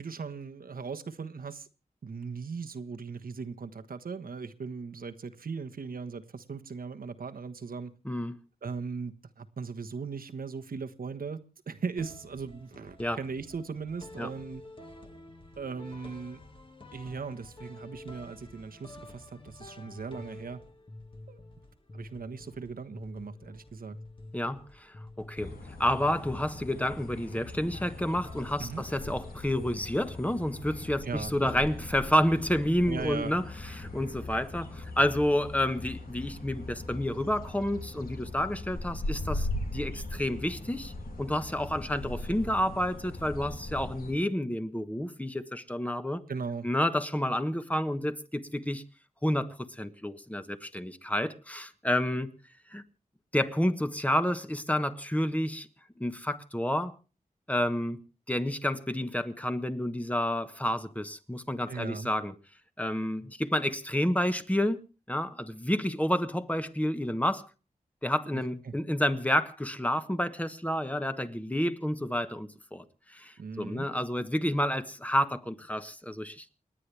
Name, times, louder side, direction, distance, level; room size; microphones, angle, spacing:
voice 1, 0.0-1.7 2.0-7.9 8.6-14.6 15.6-16.4 16.9-20.6 21.3-21.4 21.9-24.0 28.6-28.8 31.0-31.3 32.9-33.3 46.3-46.7 61.7-62.1 68.7-68.8 73.4-73.9, right 5 dB, 80° right, 1.3 m, -38 dB
voice 2, 8.0-8.4 13.0-13.2 14.2-14.3 24.3-46.2 46.6-48.8 49.2-52.3 52.7-52.8 53.3-55.7 56.0-56.9 57.5-58.0 58.3-62.3 62.8-64.8 65.1-67.5 68.0-72.8 73.1-76.4, left 1 dB, 10° left, 1.2 m, -30 dB
sound 1, 12.0-29.8, left 2 dB, 35° left, 1.8 m, -49 dB
sound 2, 25.4-44.1, left 2 dB, 85° left, 3.2 m, -40 dB
29.0 x 9.9 x 3.4 m
wide cardioid pair, 110°, 15 cm